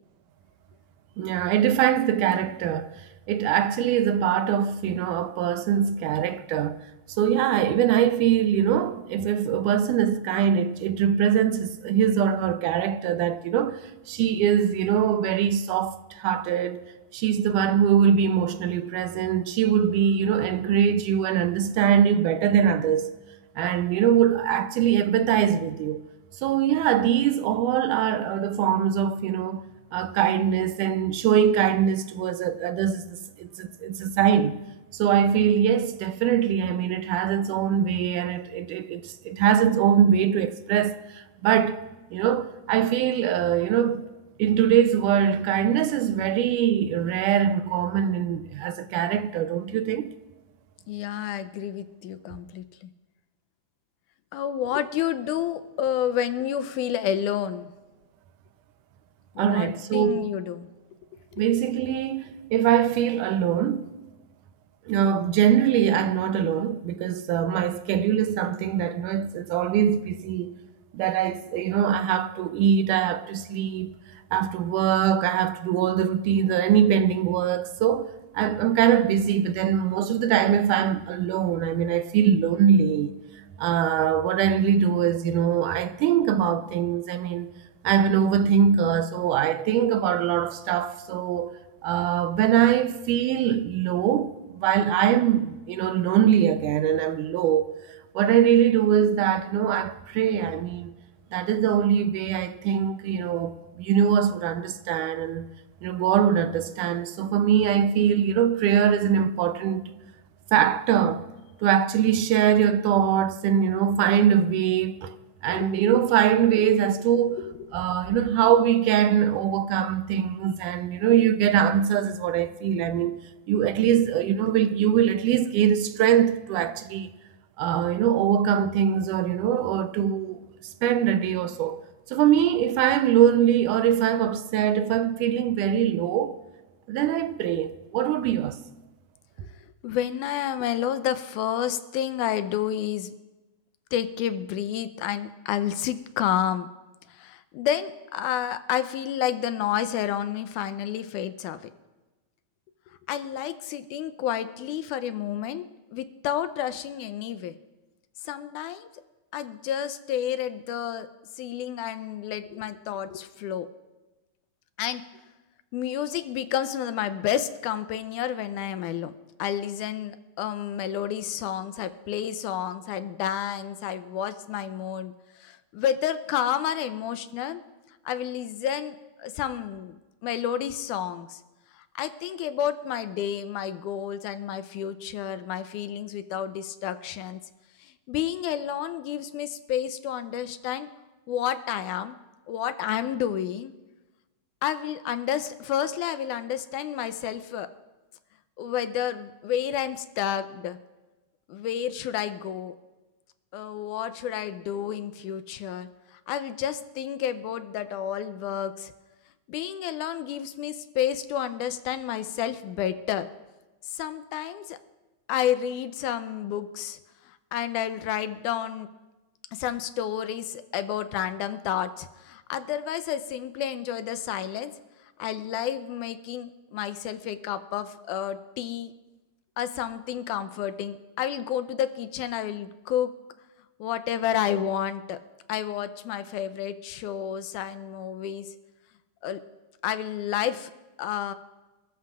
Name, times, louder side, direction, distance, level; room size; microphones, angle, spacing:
voice 1, 1.2-2.9 3.3-6.8 7.2-13.8 14.1-16.9 17.1-23.1 23.6-26.0 26.4-29.7 29.9-34.6 34.9-41.8 42.1-44.0 44.4-50.1 59.4-60.3 61.4-63.9 64.9-70.6 70.9-74.0 74.3-83.2 83.6-87.5 87.8-91.5 91.8-97.7 98.2-100.9 101.3-105.5 105.8-109.8 110.5-111.3 111.6-115.1 115.4-117.4 117.7-123.2 123.5-127.1 127.6-130.4 130.8-136.4 136.9-138.6, right 9 dB, 85° right, 2.2 m, -22 dB
voice 2, 50.9-52.9 54.3-57.7 59.4-60.7 61.3-61.4 115.5-115.8 117.4-117.5 139.4-139.5 139.8-143.1 143.9-146.7 147.1-151.6 153.1-155.6 155.9-157.6 158.2-158.9 159.3-161.1 161.4-163.7 164.8-165.0 165.7-169.1 169.4-175.1 175.4-177.6 178.1-181.4 181.8-187.4 187.8-190.9 191.3-192.2 192.5-193.7 194.6-197.7 198.6-200.8 201.5-202.8 203.5-208.9 209.5-213.3 213.9-214.8 215.3-217.0 217.5-218.9 219.5-224.7 225.2-228.9 229.6-233.1 233.8-235.2 235.5-238.5 239.2-239.4 239.8-240.7 241.0-241.3, left 10 dB, 85° left, 2.1 m, -30 dB
27.5 x 13.5 x 2.4 m
omnidirectional pair, 3.6 m